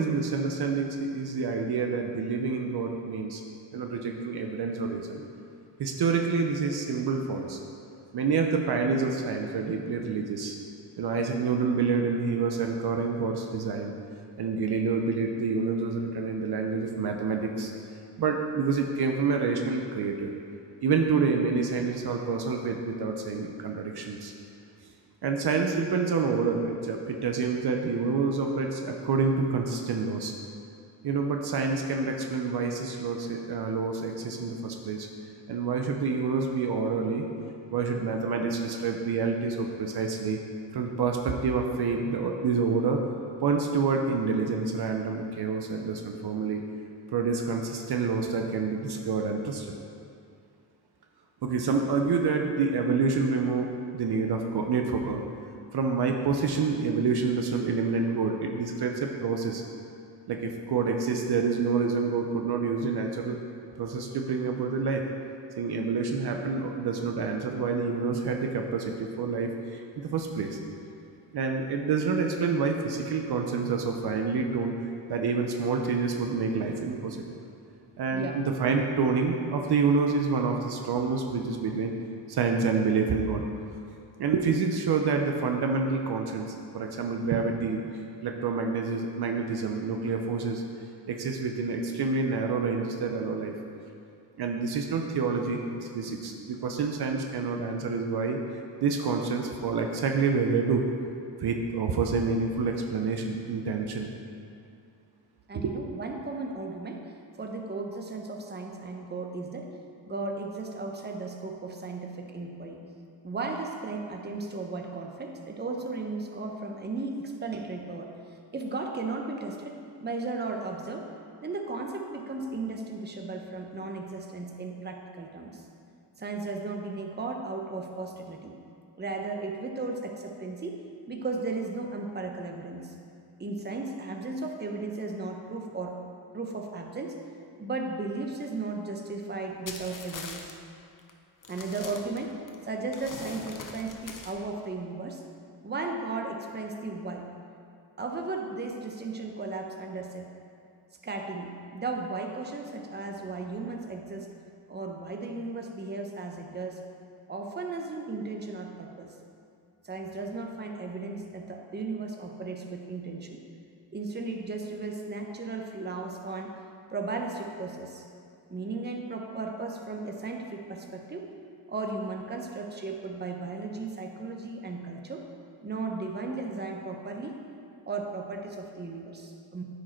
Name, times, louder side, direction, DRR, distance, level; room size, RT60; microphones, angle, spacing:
voice 1, 0.0-3.4 3.7-5.2 5.8-7.6 8.1-10.6 11.0-13.9 14.4-17.7 18.2-20.3 20.8-24.3 25.2-30.3 31.0-35.1 35.5-37.3 37.7-40.4 40.7-43.0 43.4-46.6 47.1-49.7 51.4-53.7 53.9-55.2 55.7-59.6 60.3-63.4 63.8-65.0 65.6-70.6 71.3-74.7 75.1-77.4 78.0-81.9 82.3-83.4 84.2-87.8 88.2-90.6 91.1-93.5 94.4-98.4 98.8-100.8 101.4-104.1 105.6-105.7, right 5 dB, 55° right, 3 dB, 0.8 m, -28 dB
voice 2, 78.1-78.4 105.5-107.0 107.4-109.7 110.1-112.8 113.2-118.1 118.5-121.1 121.4-125.6 126.2-128.5 129.0-130.8 131.1-132.9 133.4-136.0 136.3-137.2 137.6-140.5 141.5-142.4 142.6-145.2 145.6-147.3 148.0-150.3 151.0-154.3 154.7-156.8 157.3-159.1 159.8-163.4 163.9-166.5 166.9-168.0 168.5-171.3 171.7-175.2 175.6-177.4 177.9-179.6, right 3 dB, 20° right, 2 dB, 0.9 m, -35 dB
sound 1, 139.7-140.5 141.0-141.1 141.4-142.5 142.9-144.3, left 4 dB, 45° left, 1.0 m, -42 dB
9.4 x 5.1 x 4.5 m, 2.4 s
cardioid pair, 70°, 46 cm